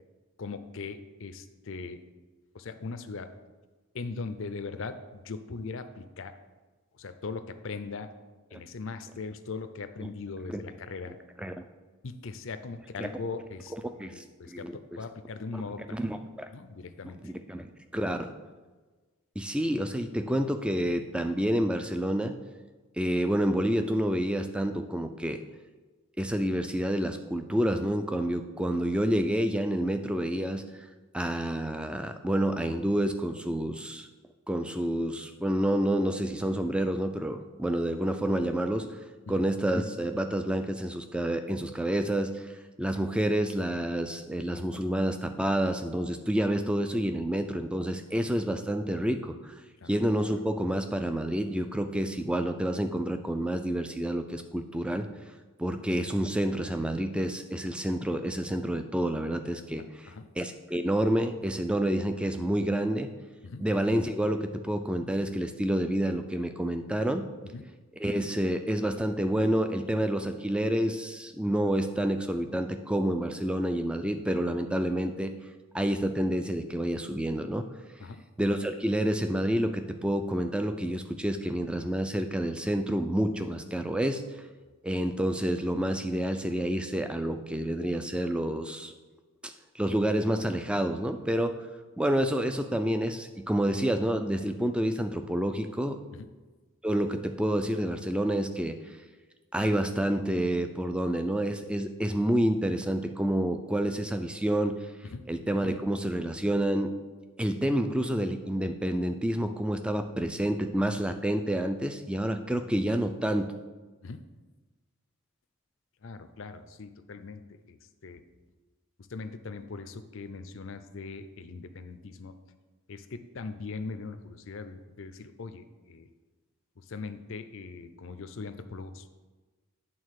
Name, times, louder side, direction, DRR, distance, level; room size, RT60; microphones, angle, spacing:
voice 1, 0.4-2.0 2.5-3.3 3.9-6.3 7.0-8.1 8.5-11.2 12.0-16.0 16.5-17.3 39.3-39.4 49.8-49.9 59.8-60.3 63.4-63.6 67.5-67.7 78.0-78.2 96.1-96.3 105.1-105.2 114.0-114.2 116.0-118.2 119.1-122.4 122.9-126.1 126.8-129.1, left 4 dB, 60° left, 10 dB, 0.5 m, -40 dB
voice 2, 13.8-14.2 14.5-14.7 15.5-15.6 15.9-16.5 17.2-18.3 19.4-22.3 23.0-25.4 26.2-30.6 31.1-34.1 34.5-38.9 39.3-42.5 42.8-49.5 49.9-55.1 55.6-60.1 60.4-63.1 63.6-67.3 68.0-75.3 75.7-77.7 78.4-84.2 84.8-88.9 89.4-91.6 92.0-96.0 96.8-98.8 99.5-104.8 105.3-106.9 107.4-113.5, right 1 dB, 5° right, 7 dB, 0.3 m, -28 dB
8.6 x 3.9 x 6.4 m, 1.3 s
head